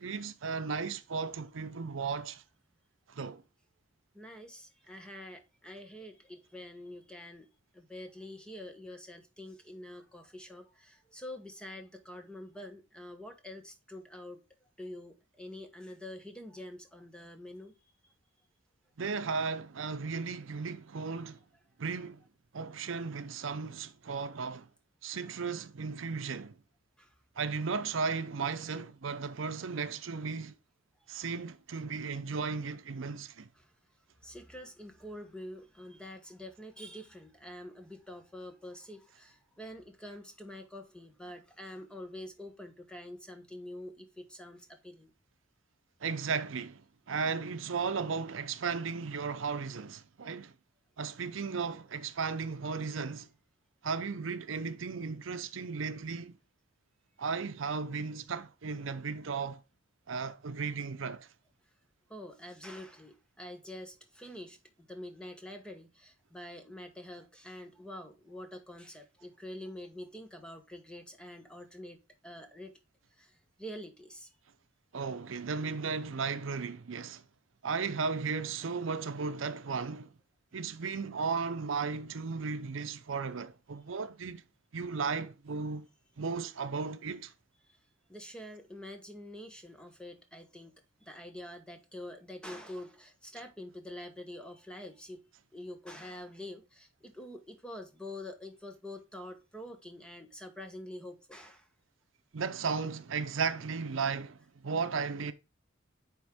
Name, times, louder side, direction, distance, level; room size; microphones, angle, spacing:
voice 1, 0.0-2.4 3.1-3.4 19.0-21.4 21.8-22.2 22.5-24.7 25.0-26.5 27.4-30.5 31.1-33.5 46.0-50.5 51.0-53.3 53.8-56.4 57.2-59.6 60.1-61.3 74.9-77.2 77.6-80.1 80.5-84.4 84.7-85.9 86.2-87.3 102.3-105.3, right 5 dB, 75° right, 0.6 m, -35 dB
voice 2, 4.1-7.5 7.7-14.4 14.8-18.1 27.0-27.1 31.1-31.3 33.5-33.7 34.2-45.1 62.1-72.0 72.2-72.7 73.2-74.3 88.1-90.7 91.0-95.2 95.5-101.7, left 1 dB, 5° left, 1.0 m, -46 dB
9.1 x 3.6 x 3.5 m
head